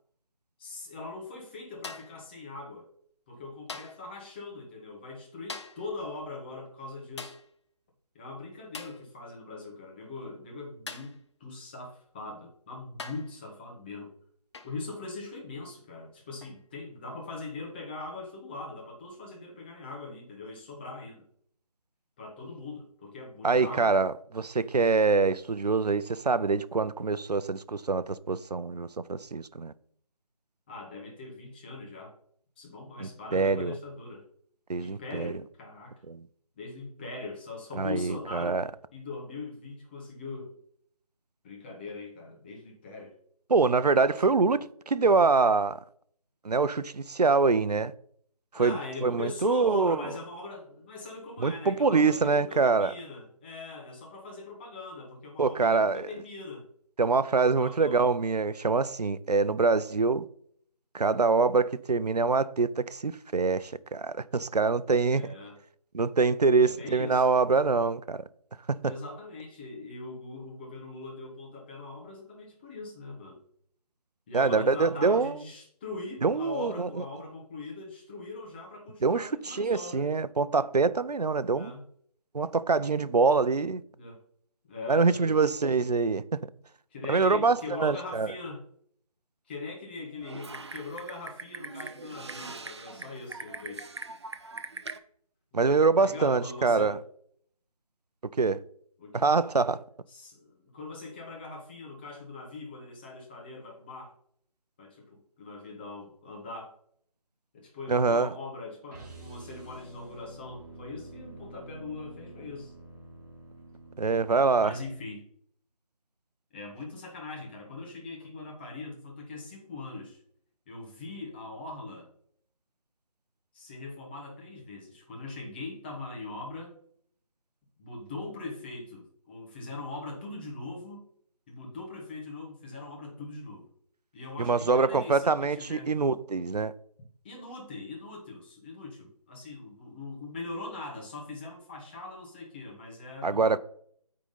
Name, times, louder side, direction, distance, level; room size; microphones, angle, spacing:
voice 1, 0.6-2.9 3.3-7.4 8.1-14.2 14.6-21.2 22.2-23.9 30.7-32.1 32.6-34.3 34.8-36.0 36.5-38.6 38.9-40.5 41.4-43.1 44.3-44.5 48.5-56.7 57.6-58.1 65.1-65.6 66.6-67.2 68.8-73.4 74.3-80.1 81.5-81.8 83.9-84.2 84.7-85.4 86.9-88.6 89.5-93.8 96.0-97.0 99.0-99.3 100.1-104.1 104.8-106.7 107.5-112.7 114.6-115.3 116.5-120.2 120.7-122.1 123.5-126.8 127.8-131.1 131.5-133.7 134.1-135.9 137.2-143.6, left 3 dB, 15° left, 1.4 m, -41 dB
sound 1, 1.8-2.2 3.7-4.1 5.5-5.9 7.2-7.5 8.7-9.1 10.9-11.2 12.3-12.4 13.0-13.4 14.5-14.8 16.4-16.6, left 4 dB, 45° left, 0.9 m, -42 dB
voice 2, 23.4-29.7 33.0-33.7 34.7-35.4 36.1-36.2 37.8-38.6 43.5-45.8 46.4-47.9 48.5-50.1 51.4-52.9 55.4-56.1 57.0-60.2 60.9-65.3 65.9-68.2 68.8-68.9 74.3-75.3 76.2-77.0 79.0-81.7 82.3-83.8 84.9-86.4 87.1-88.3 95.5-97.0 98.4-98.6 99.1-99.8 107.9-108.3 114.0-114.7 134.4-136.7 143.2-143.6, right 4 dB, 90° right, 0.5 m, -25 dB
Typing, 90.2-95.0, right 4 dB, 45° right, 0.7 m, -41 dB
sound 2, 108.9-115.0, right 2 dB, 30° right, 3.1 m, -48 dB
9.0 x 3.8 x 5.5 m
figure-of-eight pair, 160°, 20 cm